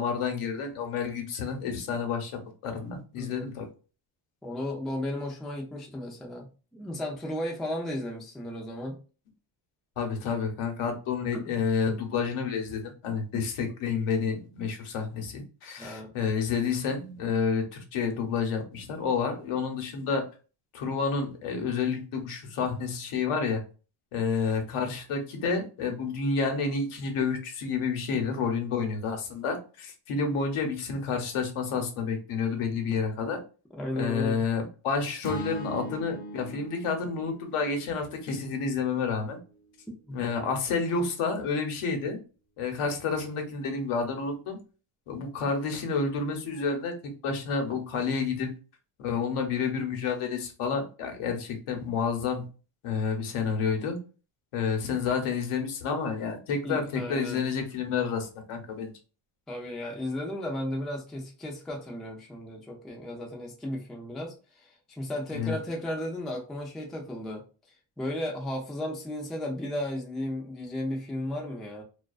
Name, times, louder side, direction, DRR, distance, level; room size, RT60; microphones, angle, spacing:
voice 1, 0.0-3.7 10.0-20.2 20.7-23.6 24.1-33.4 33.9-39.4 40.1-42.2 42.6-44.6 45.1-48.5 49.0-52.4 52.8-54.0 54.5-58.9 65.3-65.5, left 5 dB, 80° left, 4 dB, 0.9 m, -29 dB
voice 2, 3.2-3.5 4.4-6.5 6.7-9.0 11.3-11.9 13.3-13.4 15.8-16.1 33.8-34.4 40.1-40.2 56.6-57.4 59.5-67.5 68.0-71.8, left 1 dB, ahead, 0 dB, 0.3 m, -34 dB
sound 1, 35.2-39.5, equal, 45° left, 0.6 m, -40 dB
2.3 x 2.3 x 2.3 m, 0.34 s
cardioid pair, 130°, 50 cm